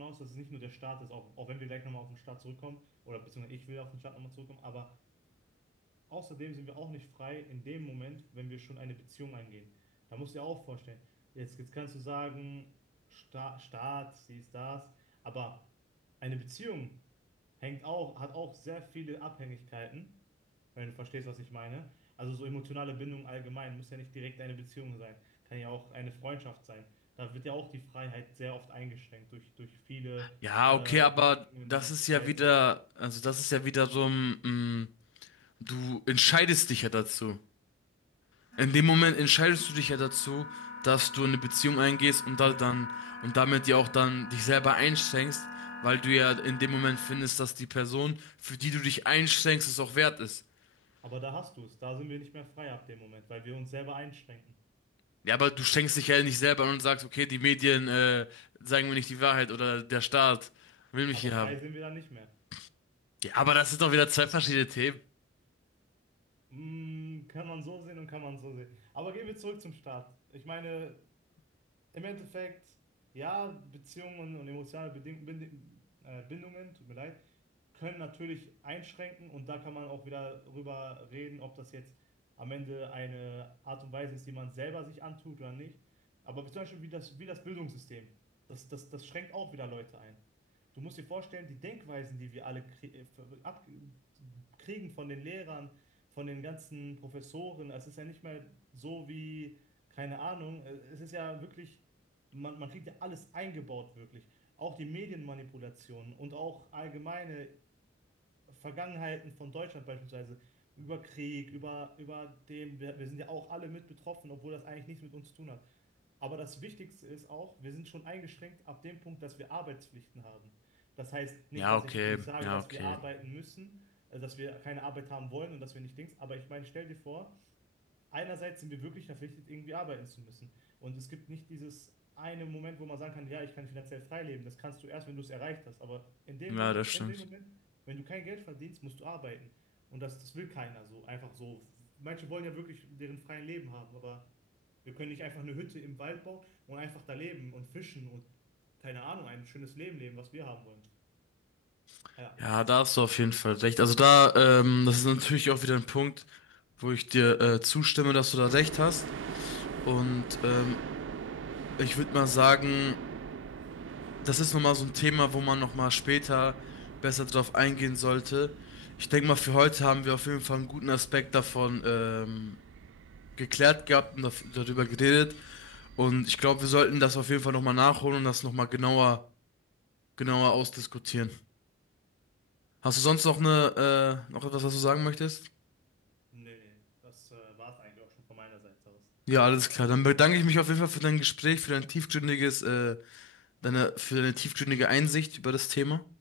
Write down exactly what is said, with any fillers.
aus, dass es nicht nur der Start ist, auch, auch wenn wir gleich nochmal auf den Start zurückkommen, oder beziehungsweise ich will auf den Start nochmal zurückkommen, aber außerdem sind wir auch nicht frei in dem Moment, wenn wir schon eine Beziehung eingehen. Da musst du dir auch vorstellen, jetzt, jetzt kannst du sagen, Start, Start, sie ist das, aber eine Beziehung hängt auch, hat auch sehr viele Abhängigkeiten, wenn du verstehst, was ich meine. Also so emotionale Bindung allgemein, muss ja nicht direkt eine Beziehung sein, kann ja auch eine Freundschaft sein. Da wird ja auch die Freiheit sehr oft eingeschränkt durch, durch viele. Ja, okay, äh, aber das ist ja wieder, also das ist ja wieder so ein, mm, du entscheidest dich ja dazu. In dem Moment entscheidest du dich ja dazu, dass du eine Beziehung eingehst und da dann und damit ja auch dann dich selber einschränkst, weil du ja in dem Moment findest, dass die Person, für die du dich einschränkst, es auch wert ist. Aber da hast du es, da sind wir nicht mehr frei ab dem Moment, weil wir uns selber einschränken. Ja, aber du schenkst dich ja nicht selber an und sagst, okay, die Medien äh, sagen mir nicht die Wahrheit oder der Staat will mich aber hier haben. Sind wir dann nicht mehr. Ja, aber das sind doch wieder zwei verschiedene Themen. Mm, kann man so sehen und kann man so sehen. Aber gehen wir zurück zum Start. Ich meine, im Endeffekt, ja, Beziehungen und emotionale Beding- Bind- äh, Bindungen, tut mir leid, können natürlich einschränken und da kann man auch wieder drüber reden, ob das jetzt am Ende eine Art und Weise ist, die man selber sich antut oder nicht. Aber zum Beispiel wie das, wie das Bildungssystem, das, das, das schränkt auch wieder Leute ein. Du musst dir vorstellen, die Denkweisen, die wir alle krie- ab- kriegen von den Lehrern, von den ganzen Professoren, es ist ja nicht mehr so wie, keine Ahnung, es ist ja wirklich, man, man kriegt ja alles eingebaut wirklich. Auch die Medienmanipulationen und auch allgemeine Vergangenheiten von Deutschland beispielsweise, über Krieg, über, über dem, wir, wir sind ja auch alle mit betroffen, obwohl das eigentlich nichts mit uns zu tun hat. Aber das Wichtigste ist auch, wir sind schon eingeschränkt ab dem Punkt, dass wir Arbeitspflichten haben. Das heißt nicht, ja, okay. dass ich sage, ja, okay. dass wir arbeiten müssen, also dass wir keine Arbeit haben wollen und dass wir nicht Dings, aber ich meine, stell dir vor, einerseits sind wir wirklich verpflichtet, irgendwie arbeiten zu müssen. Und es gibt nicht dieses eine Moment, wo man sagen kann, ja, ich kann finanziell frei leben. Das kannst du erst, wenn du es erreicht hast. Aber in dem, ja, Moment, in dem Moment, wenn du kein Geld verdienst, musst du arbeiten. Und das, das will keiner so, einfach so. Manche wollen ja wirklich deren freien Leben haben, aber wir können nicht einfach eine Hütte im Wald bauen und einfach da leben und fischen und, keine Ahnung, ein schönes Leben leben, was wir haben wollen. Ja, ja, da hast du auf jeden Fall recht. Also da, ähm, das ist natürlich auch wieder ein Punkt, wo ich dir äh, zustimme, dass du da recht hast. Und ähm, ich würde mal sagen, das ist nochmal so ein Thema, wo man nochmal später besser drauf eingehen sollte. Ich denke mal, für heute haben wir auf jeden Fall einen guten Aspekt davon ähm, geklärt gehabt und darüber geredet. Und ich glaube, wir sollten das auf jeden Fall nochmal nachholen und das nochmal genauer, genauer ausdiskutieren. Hast du sonst noch eine, äh, noch etwas, was du sagen möchtest? Nee, nee, das äh, war es eigentlich auch schon von meiner Seite aus. Ja, alles klar. Dann bedanke ich mich auf jeden Fall für dein Gespräch, für dein tiefgründiges, äh, deine, für deine tiefgründige Einsicht über das Thema.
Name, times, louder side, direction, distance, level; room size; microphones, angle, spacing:
voice 1, 0.0-5.0 6.1-9.7 10.1-11.0 11.3-12.7 13.1-14.9 15.2-15.7 16.2-17.0 17.6-20.2 20.8-26.9 27.2-30.4 30.6-31.2 31.5-32.5 42.4-42.7 51.0-54.6 61.1-62.3 66.5-71.1 71.9-72.6 73.1-77.2 77.7-81.9 82.4-85.8 86.2-88.1 88.5-90.2 90.7-95.7 96.2-99.6 99.9-101.8 102.3-104.2 104.6-107.6 108.5-110.5 110.8-115.7 116.2-120.5 121.0-127.3 128.1-130.4 130.8-131.9 132.2-137.5 137.9-139.5 139.9-141.7 142.0-144.3 144.9-148.3 148.8-150.9 152.2-152.4 186.3-189.0, right 3 dB, 40° right, 0.8 m, -44 dB
voice 2, 30.4-31.4 31.7-34.9 35.6-37.4 38.6-42.9 43.2-50.4 55.2-60.4 60.9-61.5 62.5-62.7 63.2-65.0 121.6-122.2 122.4-122.9 136.5-137.1 152.4-156.1 156.8-159.0 159.3-160.8 161.8-163.0 164.2-166.5 167.0-172.6 173.4-179.2 180.2-181.4 182.8-185.4 189.3-193.3 193.6-196.0, left 6 dB, 80° left, 0.4 m, -27 dB
sound 1, 38.5-47.2, left 3 dB, 60° left, 1.6 m, -42 dB
sound 2, 158.4-177.0, right 6 dB, 85° right, 0.4 m, -42 dB
12.0 x 4.5 x 4.4 m
head